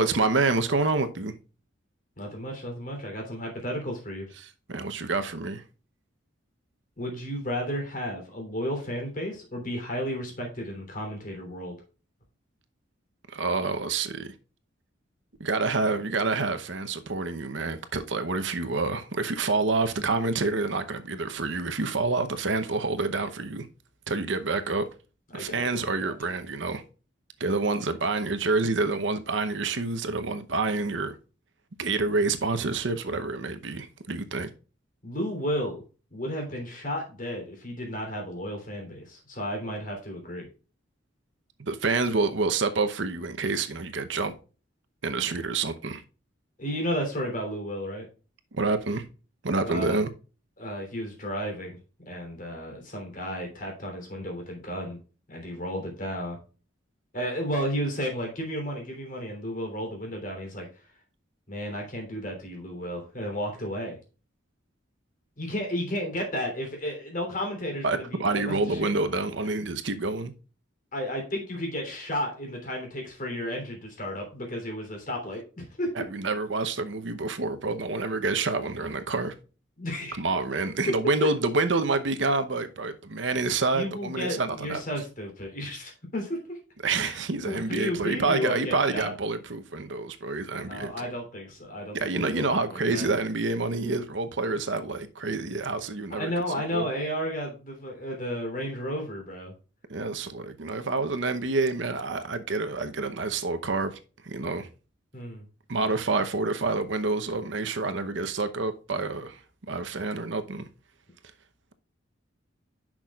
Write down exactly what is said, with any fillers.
That's my man. What's going on with you? Nothing much, nothing much. I got some hypotheticals for you. Man, what you got for me? Would you rather have a loyal fan base or be highly respected in the commentator world? Uh, let's see. You gotta have you gotta have fans supporting you, man. Because like, what if you uh, what if you fall off? The commentator, they're not gonna be there for you. If you fall off, the fans will hold it down for you till you get back up. The I get fans it. are your brand, you know. They're the ones that buying your jersey. They're the ones buying your shoes. They're the ones buying your Gatorade sponsorships, whatever it may be. What do you think? Lou Will would have been shot dead if he did not have a loyal fan base. So I might have to agree. The fans will will step up for you in case, you know, you get jumped in the street or something. You know that story about Lou Will, right? What happened? What happened to Uh, him? uh, he was driving and uh, some guy tapped on his window with a gun and he rolled it down. Uh, well, he was saying like, "Give me your money, give me your money," and Lou Will rolled the window down. He's like, "Man, I can't do that to you, Lou Will," and then walked away. You can't, you can't get that if it, no commentator's Why, gonna be why do you willing roll to the shoot. window down? Why don't you just keep going? I, I think you could get shot in the time it takes for your engine to start up because it was a stoplight. Have you never watched a movie before, bro? No one ever gets shot when they're in the car. Come on, man. The window, the window might be gone, but, but the man inside, the You woman inside, get, nothing you're so happens. stupid. You're so- He's an N B A Few player. He probably people got will he get probably got shot. bulletproof windows, bro. He's an N B A No, I player. don't think so. I don't Yeah, think you know, you know how so. crazy that N B A money is. Role players have like crazy houses you I never could know, I know. see. A R got the fu- uh, the Range Rover, bro. Yeah, so like, you know, if I was an N B A man, I, I'd get a I'd get a nice little car, you know, Hmm. modify, fortify the windows up, make sure I never get stuck up by a by a fan or nothing.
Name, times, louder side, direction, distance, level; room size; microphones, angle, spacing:
voice 1, 0.0-1.3 4.4-5.6 13.3-14.3 15.4-23.7 24.1-24.9 25.3-26.8 27.4-31.1 31.8-34.5 41.6-44.3 45.0-46.0 48.5-49.1 49.4-50.1 67.8-70.3 76.0-79.3 80.2-84.8 86.8-91.1 91.9-96.3 96.7-96.9 99.9-104.0 104.2-104.7 105.7-109.4 109.7-110.7, right 3 dB, 65° right, 0.9 m, -28 dB
voice 2, 2.2-4.3 7.0-11.7 25.3-26.1 35.0-35.8 36.1-40.5 46.6-48.1 49.6-50.0 50.6-51.8 52.1-55.0 55.3-56.4 57.1-60.7 61.5-64.0 65.4-68.9 70.9-75.9 79.8-80.2 83.7-86.6 87.0-87.2 87.4-89.1 90.7-93.1 96.1-99.5 105.1-105.4, equal, 40° left, 3.2 m, -33 dB
10.5 x 6.1 x 2.4 m
head